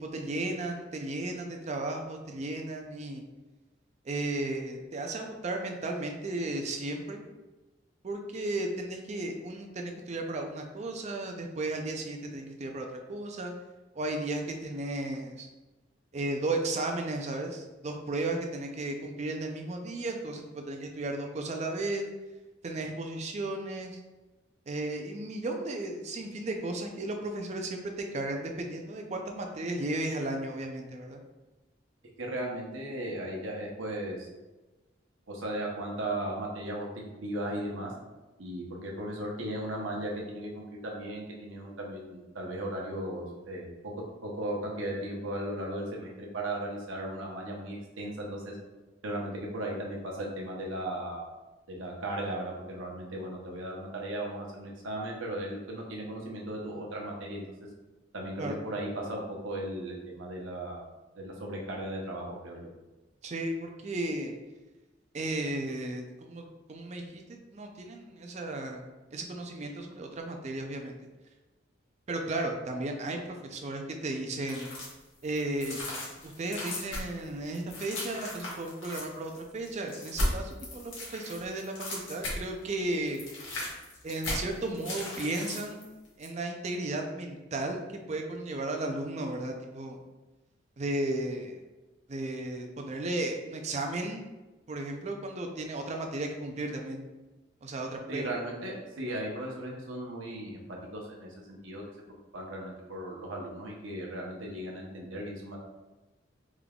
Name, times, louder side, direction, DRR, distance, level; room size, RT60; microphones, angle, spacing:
voice 1, 0.0-3.2 4.0-7.2 8.0-13.5 13.9-15.5 16.1-22.1 22.6-24.0 24.7-31.2 58.4-58.6 63.2-64.3 65.1-68.8 69.1-71.0 72.1-74.7 75.2-75.8 76.2-83.2 84.0-85.9 86.2-90.0 90.8-91.6 92.1-94.3 94.7-97.0 97.6-98.3, right 2 dB, 35° right, 3 dB, 0.4 m, -34 dB
voice 2, 32.2-34.3 35.3-37.9 38.4-43.9 44.2-48.6 49.0-51.3 51.7-57.4 58.1-60.8 61.2-62.6 98.1-101.8 102.3-105.6, right 1 dB, 90° right, -1 dB, 0.8 m, -36 dB
sound 1, 74.5-75.0 75.4-82.6 82.9-85.8 86.2-86.3, left 1 dB, 80° left, 1.3 m, -36 dB
3.6 x 3.5 x 2.3 m, 1.1 s
head